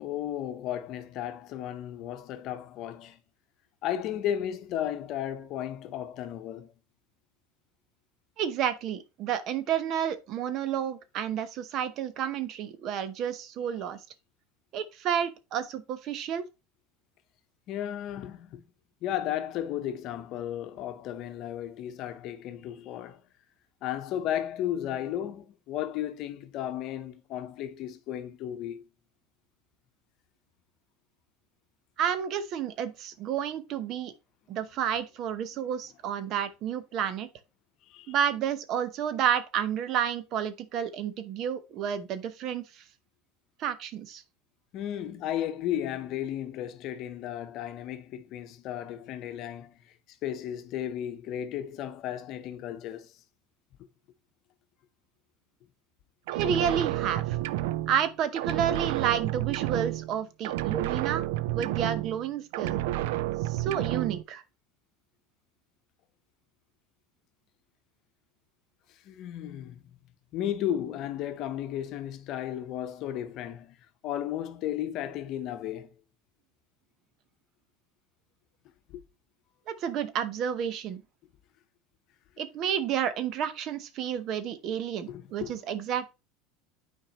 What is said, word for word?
Oh, godness, that's one was the tough watch. I think they missed the entire point of the novel. Exactly. The internal monologue and the societal commentary were just so lost. It felt a superficial. Yeah, yeah, that's a good example of the when liabilities are taken too far. And so back to Xylo, what do you think the main conflict is going to be? I'm guessing it's going to be the fight for resource on that new planet. But there's also that underlying political intrigue with the different f- factions. Hmm, I agree. I'm really interested in the dynamic between the different alien species. They we created some fascinating cultures. They really have. I particularly like the visuals of the Lumina with their glowing skull. So unique. Me too, and their communication style was so different, almost telepathic in a way. That's a good observation. It made their interactions feel very alien, which is exact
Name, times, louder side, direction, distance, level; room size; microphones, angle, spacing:
voice 1, 0.0-3.2 3.8-6.7 17.7-18.7 19.0-23.2 23.8-28.8 37.9-38.1 44.7-53.2 68.9-69.9 70.3-73.8 74.0-75.9 78.9-79.0 85.1-85.6, left 11 dB, 55° left, 0.8 m, -34 dB
voice 2, 8.4-14.0 14.7-16.5 32.0-34.1 34.5-37.3 38.1-42.8 43.6-44.2 56.3-57.4 57.9-61.2 61.5-62.8 63.5-64.4 79.7-81.0 82.4-86.1, right 9 dB, 50° right, 0.8 m, -30 dB
sound 1, 56.3-58.1 58.4-60.2 60.4-62.3 62.5-64.2, right 15 dB, 75° right, 0.4 m, -30 dB
8.9 x 4.5 x 3.0 m
supercardioid pair, 115°, 0 cm